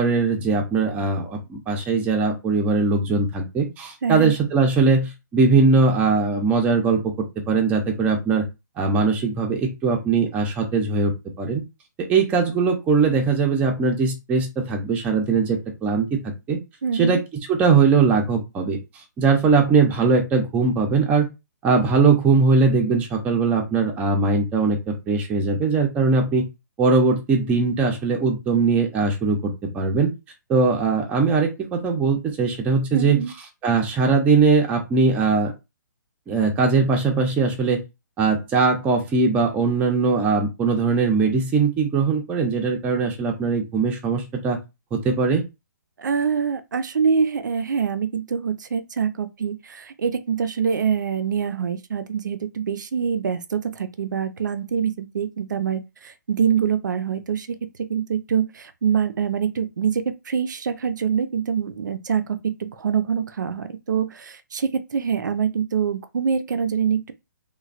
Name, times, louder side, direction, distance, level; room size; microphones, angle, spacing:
voice 1, 0.0-7.0 7.5-8.4 8.8-11.1 11.4-11.6 12.0-16.6 16.9-17.2 17.5-18.8 19.2-21.3 21.6-26.4 26.8-30.1 30.5-33.2 33.6-35.5 36.3-37.8 38.2-44.6 44.9-45.4, right 4 dB, 15° right, 0.5 m, -20 dB
voice 2, 4.0-4.3 16.8-17.2 32.9-33.3 46.0-67.1, right 7 dB, 75° right, 0.5 m, -25 dB
3.1 x 2.2 x 2.4 m
hypercardioid pair, 140°, 10 cm